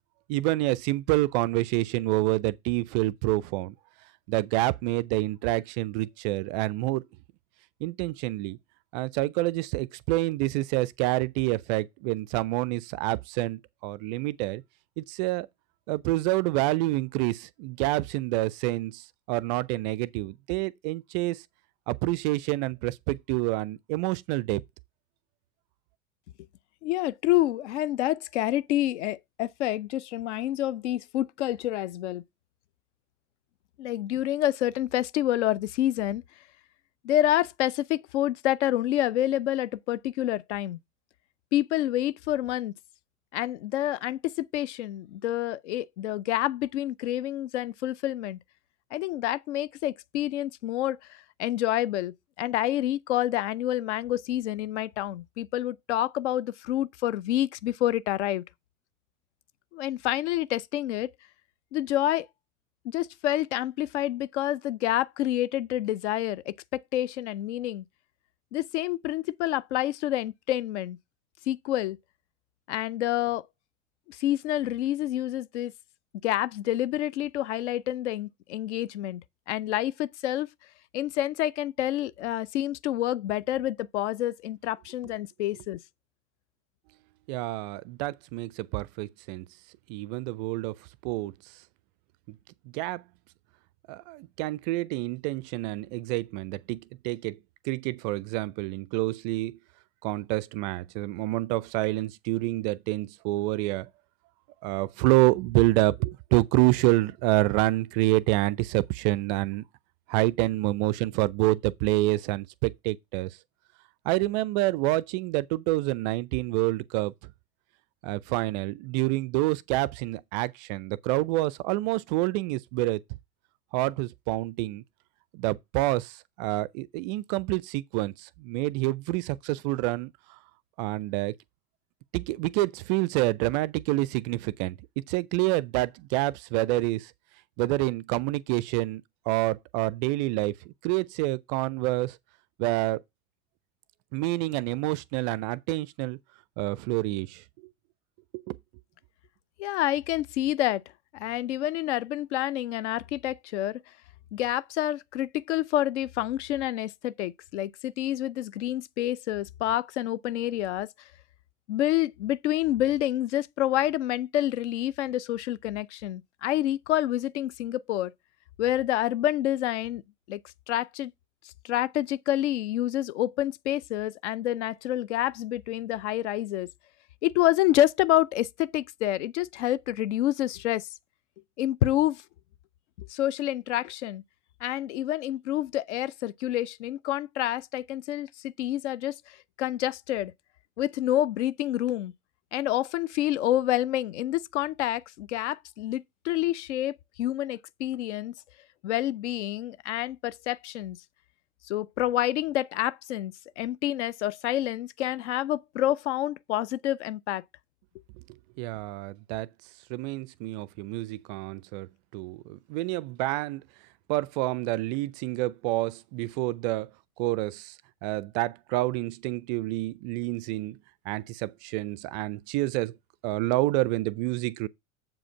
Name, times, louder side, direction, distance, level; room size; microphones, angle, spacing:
voice 1, 0.3-3.7 4.3-7.0 7.8-8.6 8.9-14.6 15.0-15.5 15.9-21.4 21.9-24.6 87.3-89.4 89.9-90.7 91.0-91.3 92.3-92.4 92.7-93.0 93.9-97.4 97.6-99.6 100.0-103.9 104.6-109.6 110.1-113.4 114.0-117.1 118.0-123.0 123.7-124.8 125.3-130.1 130.8-131.3 132.1-134.8 135.1-137.1 137.6-142.2 142.6-143.0 144.1-146.2 146.6-147.4 148.5-148.6 208.6-209.5 209.9-213.6 214.1-216.9 217.2-217.8 218.0-220.8 221.1-223.0 223.2-224.7, right 19 dB, 35° right, 0.4 m, -27 dB
voice 2, 26.8-32.2 33.8-36.2 37.0-40.8 41.5-42.7 43.3-48.4 48.9-58.4 59.7-61.1 61.7-62.3 62.8-66.5 66.9-67.8 68.5-71.0 71.5-72.0 72.7-73.4 74.1-75.7 76.2-79.2 79.5-80.5 80.9-85.8 149.6-150.8 151.1-153.8 154.3-160.9 161.7-168.1 168.6-170.0 170.3-170.4 170.7-171.1 171.6-176.7 177.2-180.9 181.6-182.2 183.0-184.2 184.6-189.1 189.6-190.3 190.8-192.1 192.5-198.3 198.8-201.0 201.7-207.4, left 13 dB, 50° left, 0.6 m, -28 dB
7.5 x 4.9 x 5.8 m
figure-of-eight pair, 85°, 44 cm